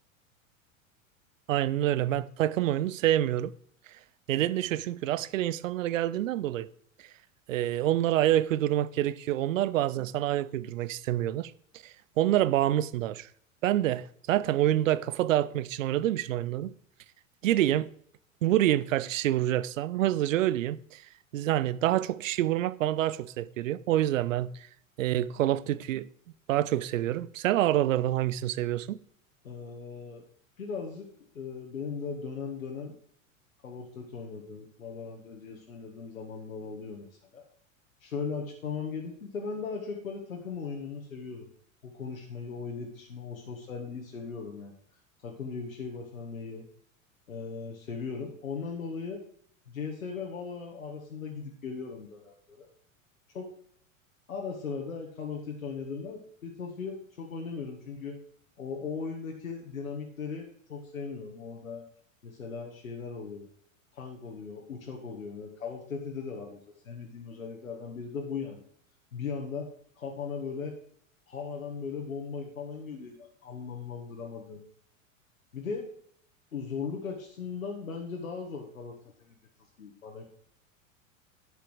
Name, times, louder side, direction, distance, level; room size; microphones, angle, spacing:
voice 1, 1.5-3.5 4.3-6.7 7.5-11.5 11.8-13.3 13.6-16.7 17.4-17.9 18.4-21.0 21.3-24.5 25.0-26.1 26.5-29.0, right 13 dB, 70° right, 0.6 m, -27 dB
voice 2, 29.4-30.2 30.6-31.1 31.3-33.0 33.6-37.1 37.3-37.4 38.0-41.5 41.8-44.7 45.2-46.7 47.3-49.2 49.7-52.7 53.3-53.5 54.3-58.2 58.6-61.9 62.2-63.5 63.9-66.6 66.8-68.6 69.1-69.7 70.0-70.7 71.3-74.6 75.5-75.9 76.5-79.4 79.8-80.2, left 5 dB, 80° left, 1.9 m, -38 dB
11.0 x 6.9 x 4.8 m
figure-of-eight pair, 90°, 41 cm